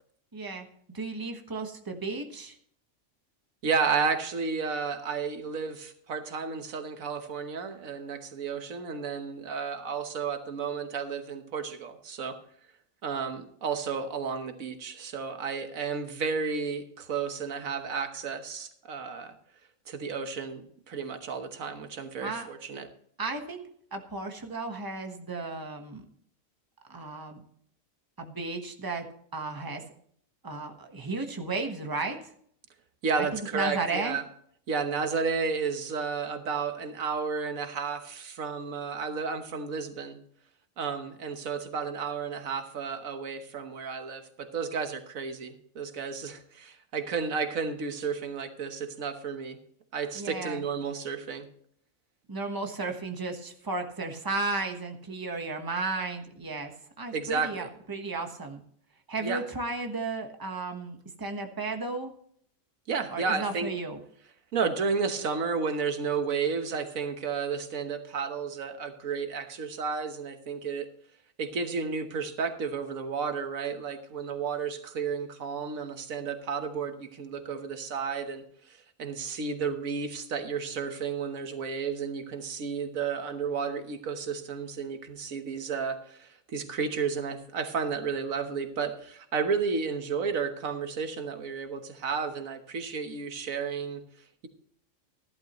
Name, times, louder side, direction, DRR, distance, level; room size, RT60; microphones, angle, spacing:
voice 1, 0.3-0.7 0.9-2.5 22.2-22.5 23.2-23.6 23.9-26.1 26.9-27.4 28.2-29.1 29.3-29.9 30.4-32.3 33.3-34.2 50.1-50.6 52.3-58.6 59.1-62.1 63.1-64.0, right 3 dB, 15° right, 4 dB, 1.2 m, -34 dB
voice 2, 3.6-12.4 13.0-19.3 19.9-22.9 33.0-34.2 34.7-40.2 40.8-49.6 49.9-51.5 57.1-57.7 59.2-59.4 62.9-63.7 64.5-70.9 71.4-94.0, right 5 dB, 90° right, 7 dB, 1.6 m, -32 dB
14.5 x 12.0 x 3.0 m, 0.63 s
omnidirectional pair, 1.4 m